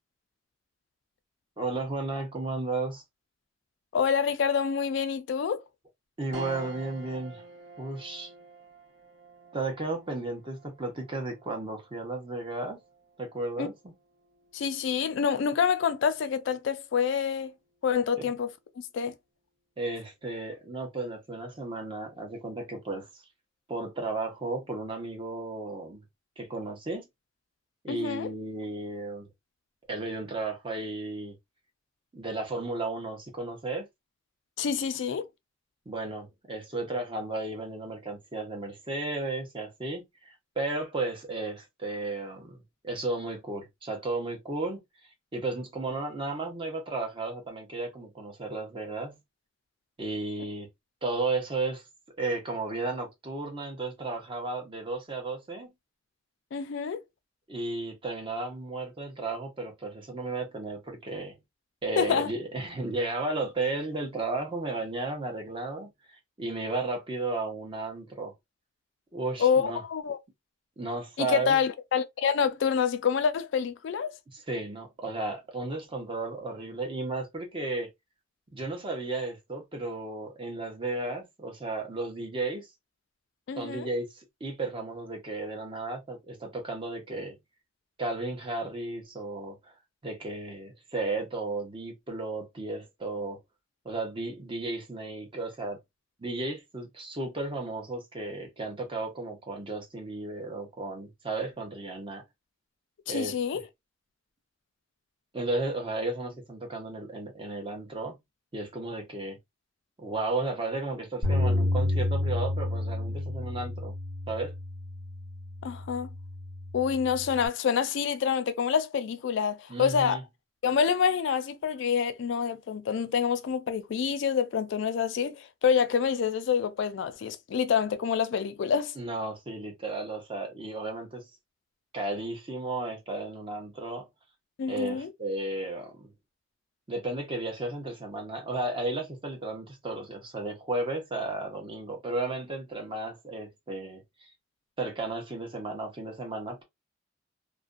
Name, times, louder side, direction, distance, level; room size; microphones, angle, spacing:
voice 1, 1.6-3.0 6.2-7.4 7.8-8.3 9.5-12.8 13.2-13.7 18.2-18.3 19.8-23.2 23.7-26.0 26.4-27.0 27.8-29.3 29.9-31.3 32.1-33.9 35.9-44.8 45.3-49.2 50.0-50.7 51.0-51.8 52.2-55.7 57.5-61.4 61.8-68.3 69.1-69.8 70.8-71.6 74.3-77.9 78.5-82.7 83.6-87.4 88.0-89.7 90.0-93.4 93.8-95.8 96.2-102.2 103.1-103.3 105.3-108.1 108.5-109.4 110.0-113.9 114.3-114.5 119.7-120.2 129.0-131.3 131.9-134.1 134.7-136.1 136.9-144.0 144.8-146.6, right 2 dB, 25° right, 0.7 m, -34 dB
voice 2, 3.9-5.6 13.6-13.7 14.5-17.5 17.8-18.5 18.9-19.1 27.9-28.3 34.6-35.3 56.5-57.0 62.0-62.3 69.4-70.2 71.2-74.1 83.5-83.9 103.1-103.6 115.6-116.1 116.7-120.2 120.6-128.9 134.6-135.1, left 7 dB, 65° left, 0.3 m, -27 dB
sound 1, 6.3-15.9 16.4-16.5 17.8-18.3, right 2 dB, 65° right, 0.6 m, -49 dB
Bass guitar, 111.2-117.5, left 1 dB, 85° right, 1.1 m, -30 dB
2.4 x 2.1 x 2.4 m
head